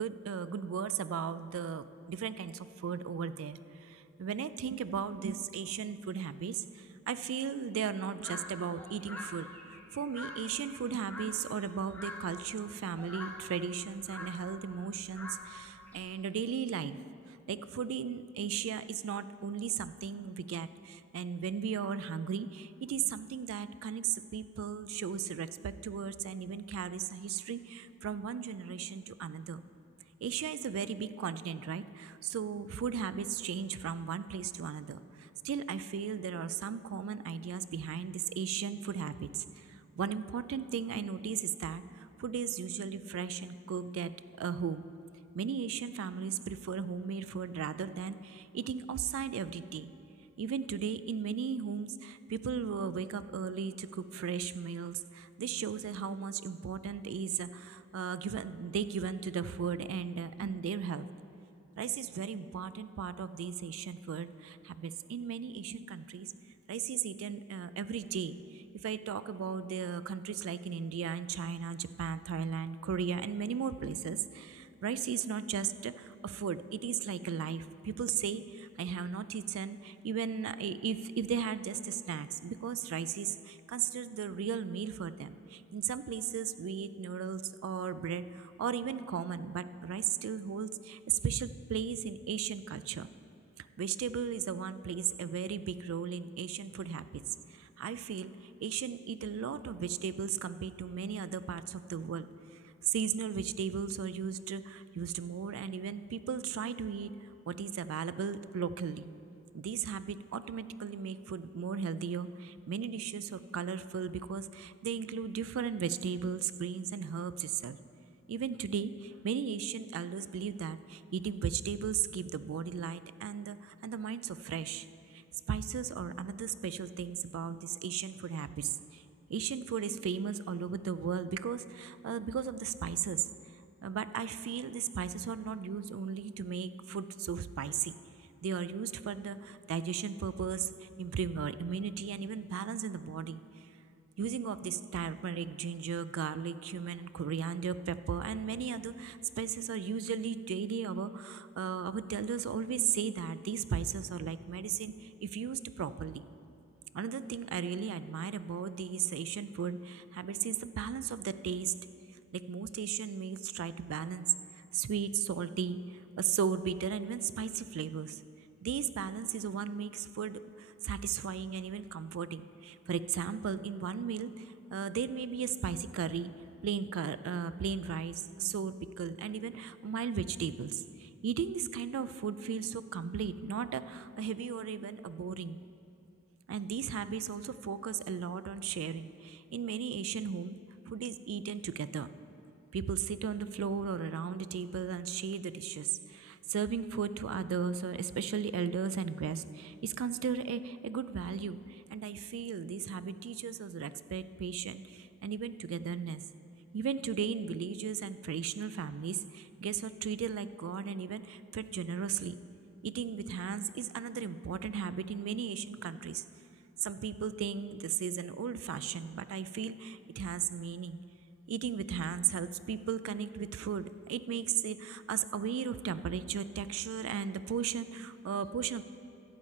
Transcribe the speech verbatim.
good uh, good words about the different kinds of food over there. When I think about these Asian food habits, I feel they are not just about eating food. For me, Asian food habits are about their culture, family, traditions, and health, emotions, and daily life. Like food in Asia is not only something we get, and when we are hungry, it is something that connects the people, shows respect towards, and even carries a history from one generation to another. Asia is a very big continent, right? So food habits change from one place to another. Still, I feel there are some common ideas behind these Asian food habits. One important thing I notice is that food is usually fresh and cooked at a home. Many Asian families prefer homemade food rather than eating outside every day. Even today, in many homes, people uh, wake up early to cook fresh meals. This shows that how much important is uh, uh, given they given to the food and uh, and their health. Rice is very important part of these Asian food habits. In many Asian countries, rice is eaten uh, every day. If I talk about the countries like in India and China, Japan, Thailand, Korea, and many more places, rice is not just a food; it is like a life. People say, "I have not eaten even uh, if if they had just snacks," because rice is considered the real meal for them. In some places, we eat noodles or bread or even common, but rice still holds a special place in Asian culture. Vegetable is the one plays a very big role in Asian food habits. I feel Asian eat a lot of vegetables compared to many other parts of the world. Seasonal vegetables are used used more, and even people try to eat what is available locally. These habits automatically make food more healthier. Many dishes are colorful because they include different vegetables, greens, and herbs itself. Even today, many Asian elders believe that eating vegetables keep the body light and the, and the mind so fresh. Spices are another special things about these Asian food habits. Asian food is famous all over the world because uh, because of the spices. Uh, but I feel the spices are not used only to make food so spicy. They are used for the digestion purpose, improving our immunity, and even balance in the body. Using of this turmeric, ginger, garlic, cumin, coriander, pepper, and many other spices are usually daily. Our uh, our elders always say that these spices are like medicine if used properly. Another thing I really admire about these Asian food habits is the balance of the taste. Like most Asian meals try to balance sweet, salty, a sour, bitter, and even spicy flavors. This balance is what makes food satisfying and even comforting. For example, in one meal, uh, there may be a spicy curry, plain, cur- uh, plain rice, sour pickle, and even mild vegetables. Eating this kind of food feels so complete, not a, a heavy or even a boring. And these habits also focus a lot on sharing. In many Asian homes, food is eaten together. People sit on the floor or around a table and share the dishes. Serving food to others, or especially elders and guests, is considered a, a good value. And I feel this habit teaches us respect, patience, and even togetherness. Even today, in villages and traditional families, guests are treated like God and even fed generously. Eating with hands is another important habit in many Asian countries. Some people think this is an old fashion, but I feel it has meaning. Eating with hands helps people connect with food. It makes uh, us aware of temperature, texture, and the portion, uh, portion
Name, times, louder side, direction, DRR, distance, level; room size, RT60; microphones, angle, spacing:
voice 1, 0.0-17.0 17.3-29.6 30.2-44.9 45.3-49.9 50.4-61.1 61.8-66.3 66.7-93.1 93.6-97.2 97.5-102.3 102.9-109.1 109.5-117.8 118.3-124.9 125.1-125.2 125.5-129.0 129.3-133.2 133.8-138.0 138.4-143.4 144.2-156.2 156.9-161.7 162.3-164.3 164.6-168.2 168.6-176.3 176.6-185.6 186.5-190.6 190.9-192.1 192.7-206.2 206.7-212.4 212.8-216.2 216.8-221.0 221.5-228.8, right 7 dB, 80° right, 14 dB, 0.3 m, -36 dB
sound 1, 8.2-11.7 11.9-12.5 12.9-16.0, left 2 dB, 10° left, 0.9 m, -45 dB
12.0 x 8.2 x 4.2 m, 2.6 s
head